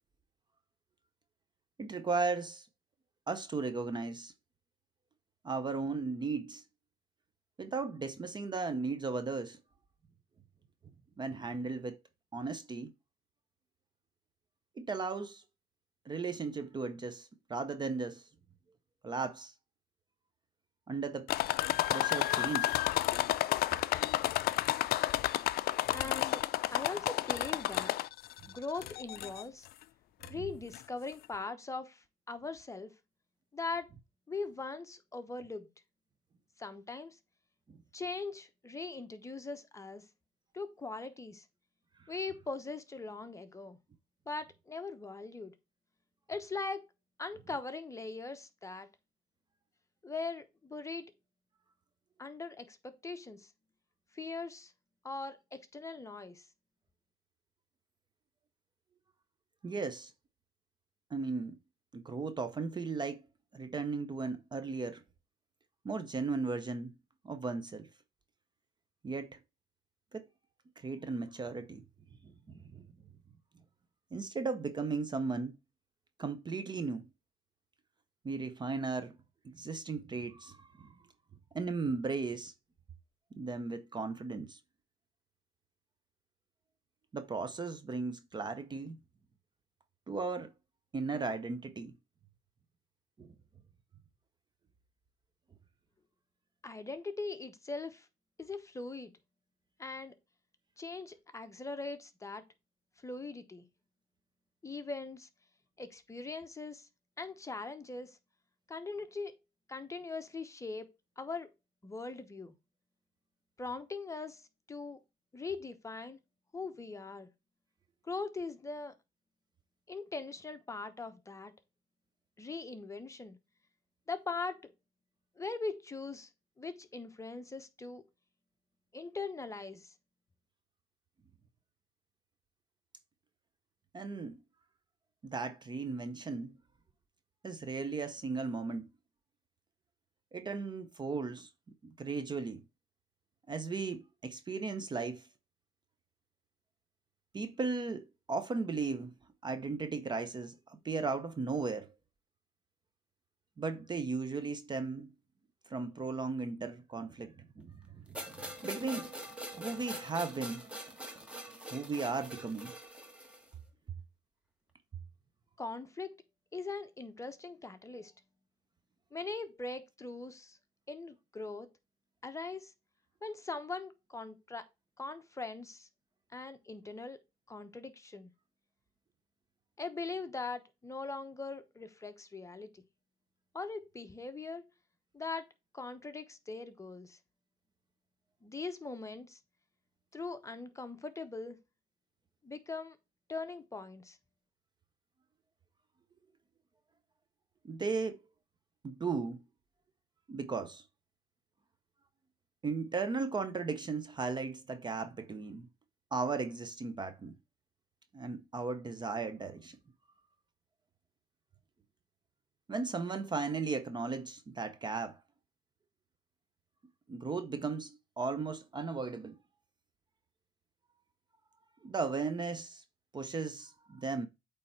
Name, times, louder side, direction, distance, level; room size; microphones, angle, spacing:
voice 1, 1.8-2.7 3.3-4.3 5.4-6.6 7.6-9.6 11.2-12.0 12.3-12.9 14.8-15.4 16.1-18.3 19.0-19.5 20.9-21.3 21.9-22.8 30.3-30.4 37.7-37.8 59.6-60.1 61.1-61.6 61.9-63.2 63.5-65.0 65.8-66.9 67.2-67.9 69.0-69.4 70.1-70.3 70.8-71.8 72.5-72.9 74.1-75.6 76.2-77.1 78.2-79.1 79.4-80.9 81.5-82.5 83.4-84.6 87.1-89.0 90.1-90.5 90.9-92.0 93.2-93.3 133.9-134.4 135.2-136.6 137.4-138.9 140.3-141.5 141.8-142.6 143.5-145.3 147.3-149.1 149.4-151.9 153.6-155.1 155.7-157.7 158.1-158.2 158.6-159.1 159.6-160.7 161.7-162.7 197.6-198.2 198.8-199.4 200.3-200.8 202.6-205.7 206.1-207.4 208.1-209.8 212.7-215.2 217.1-219.4 221.8-222.8 223.1-224.3, right 4 dB, 25° right, 0.6 m, -36 dB
sound 1, 21.3-28.3 28.8-29.4 30.2-30.3 30.7-30.8, left 15 dB, 65° left, 0.4 m, -31 dB
voice 2, 25.9-26.4 26.7-27.9 28.5-29.7 30.3-32.9 33.5-33.9 34.3-35.7 36.6-37.2 37.9-40.0 40.5-41.4 42.1-43.8 44.3-45.5 46.3-46.8 47.2-48.9 50.0-51.1 52.2-53.5 54.1-54.7 55.0-56.5 96.6-98.1 98.4-99.1 99.8-100.1 100.8-102.4 103.0-103.6 104.6-105.3 105.8-106.9 107.2-108.2 108.7-109.3 109.7-110.9 111.2-111.5 111.8-112.5 113.6-115.0 115.3-116.2 116.5-117.3 118.0-118.9 119.9-121.5 122.4-123.4 124.1-124.7 125.4-126.3 126.6-128.0 128.9-129.9 165.6-166.1 166.5-168.1 169.1-170.6 170.9-171.7 172.2-172.7 173.2-174.7 175.0-175.9 176.3-177.2 177.5-178.3 179.8-182.8 183.5-184.7 185.1-185.5 185.7-187.2 188.4-189.4 190.1-191.6 192.4-193.0 193.3-194.2, left 3 dB, 20° left, 0.9 m, -41 dB
sound 2, 158.1-163.5, right 1 dB, 5° right, 1.5 m, -44 dB
8.4 x 3.4 x 4.4 m
cardioid pair, 110°, 17 cm